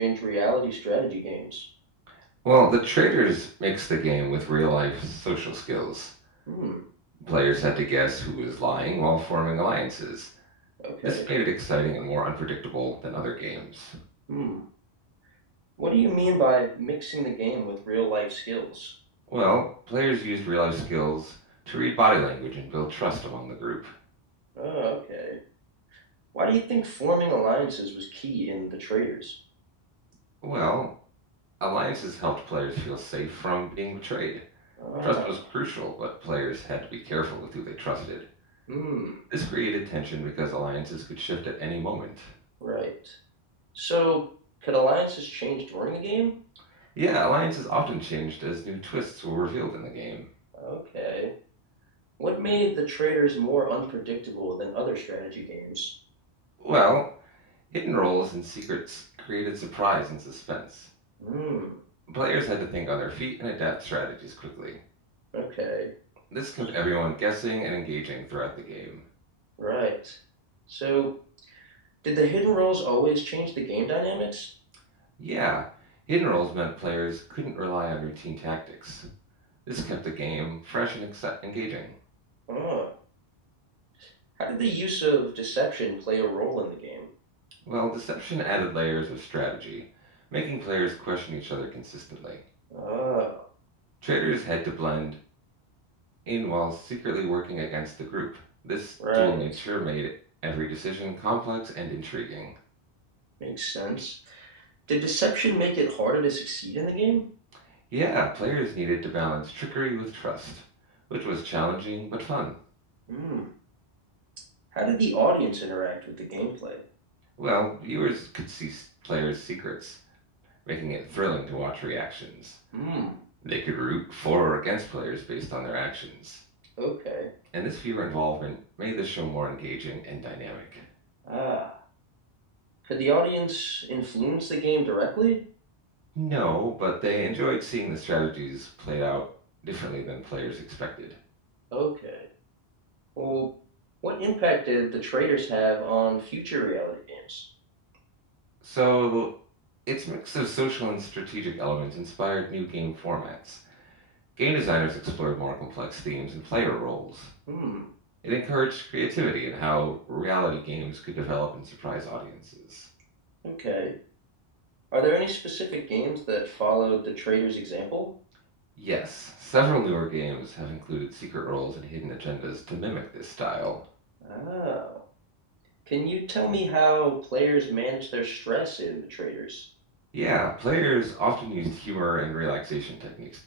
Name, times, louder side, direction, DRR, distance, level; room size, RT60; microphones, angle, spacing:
voice 1, 0.0-1.7 6.5-6.8 10.8-11.2 14.3-14.6 15.8-18.9 24.5-25.4 26.3-29.4 34.8-35.3 38.7-39.2 42.6-43.1 43.7-44.2 44.6-46.3 50.6-51.3 52.2-55.9 61.2-61.7 65.3-65.9 69.6-70.2 70.7-71.1 71.5-71.6 72.0-74.5 82.5-82.9 84.0-84.1 84.4-87.1 92.7-93.4 99.0-99.6 103.4-104.6 104.9-107.2 113.1-113.5 114.7-116.8 122.7-123.1 126.8-127.3 131.2-131.7 132.8-135.4 141.7-142.3 143.2-143.5 144.0-147.4 157.5-157.9 163.4-163.9 164.9-168.1 174.2-174.9 175.9-179.6, right 3 dB, 40° right, 0 dB, 0.7 m, -26 dB
voice 2, 2.4-6.1 7.2-10.3 11.0-14.0 19.3-21.3 21.7-23.9 30.4-30.9 31.6-34.3 35.0-38.2 39.3-42.3 47.0-50.2 56.6-57.0 57.7-60.9 62.1-64.8 66.3-69.0 75.2-75.6 76.1-79.1 79.7-81.9 87.7-89.8 90.3-92.4 94.0-95.1 96.3-98.3 98.6-100.1 100.4-102.5 107.9-110.5 111.1-112.5 117.4-120.0 120.7-122.5 123.4-126.4 127.5-130.9 136.2-139.2 139.6-141.1 148.6-149.3 149.9-153.7 154.4-157.3 158.2-162.9 168.8-173.8 180.1-183.3, right 2 dB, 80° right, -2 dB, 1.0 m, -28 dB
3.1 x 2.0 x 2.3 m, 0.41 s
omnidirectional pair, 1.1 m